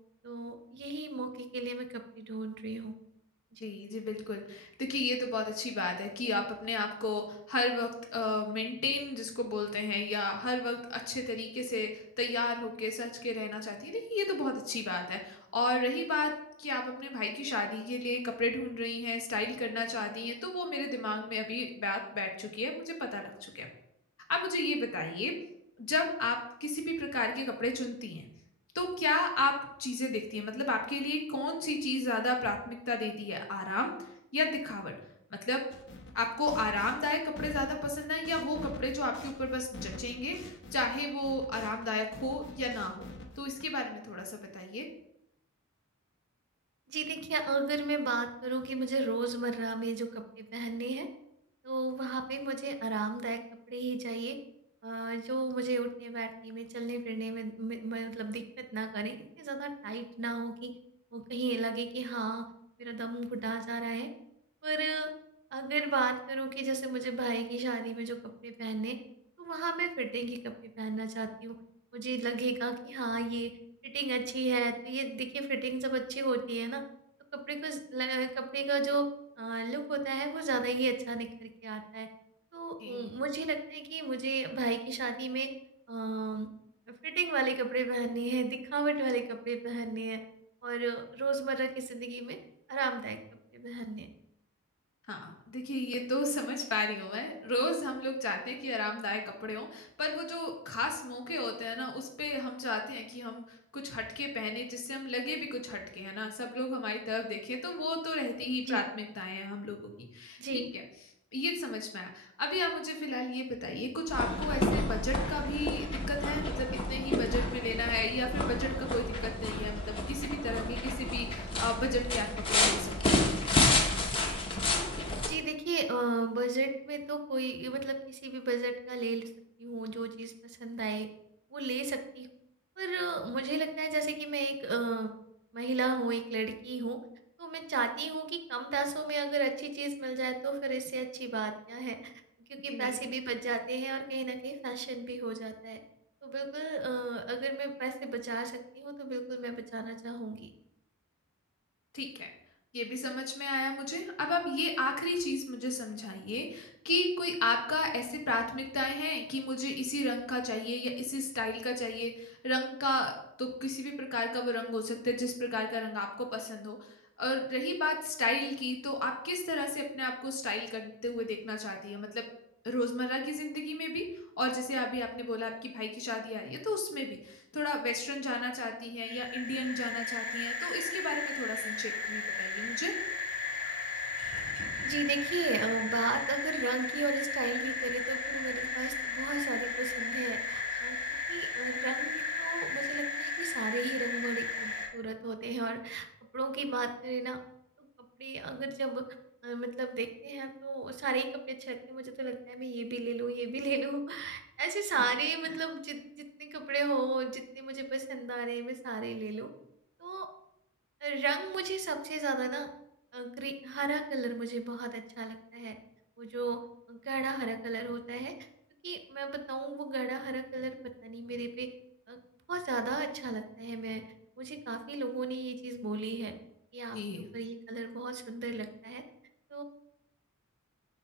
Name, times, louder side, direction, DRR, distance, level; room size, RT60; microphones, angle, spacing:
voice 1, 0.2-2.9 3.5-3.6 46.9-51.1 51.6-53.4 53.7-54.4 54.8-60.7 61.1-62.5 62.8-64.1 64.6-65.1 65.5-69.0 69.4-71.6 71.9-73.5 73.8-76.8 77.3-79.1 79.4-82.1 82.5-85.5 85.9-86.5 87.0-90.2 90.6-92.4 92.7-93.2 93.5-94.1 108.7-108.8 110.4-110.7 125.2-129.3 129.6-131.1 131.5-132.3 132.8-135.1 135.5-137.0 137.4-142.1 142.5-145.8 146.2-150.5 184.8-191.0 191.3-196.1 196.3-197.4 198.2-199.0 199.4-209.5 210.0-210.3 211.0-212.7 213.1-215.8 216.2-216.6 216.9-218.3 218.8-221.7 222.1-222.2 222.5-224.0 224.4-226.3 226.7-229.0 229.5-229.6, right 3 dB, 50° right, 8 dB, 0.6 m, -34 dB
voice 2, 3.6-16.3 16.6-23.7 24.3-25.3 25.8-28.2 28.7-34.9 35.3-35.6 36.1-43.1 43.4-44.9 82.8-83.1 95.1-103.4 103.7-110.4 110.7-110.8 111.3-123.3 142.7-143.1 151.9-152.3 152.7-163.1 163.4-166.9 167.2-172.3 172.6-174.0 174.4-182.9 205.5-205.6 226.9-227.3, left 2 dB, 75° left, 4 dB, 1.1 m, -33 dB
sound 1, 35.7-41.9 42.1-43.6, left 2 dB, 55° left, 0.7 m, -46 dB
sound 2, 114.1-125.3, left 2 dB, 25° left, 0.7 m, -30 dB
sound 3, 179.0-194.9, left 4 dB, 40° left, 2.5 m, -35 dB
7.7 x 2.8 x 5.6 m, 0.77 s
head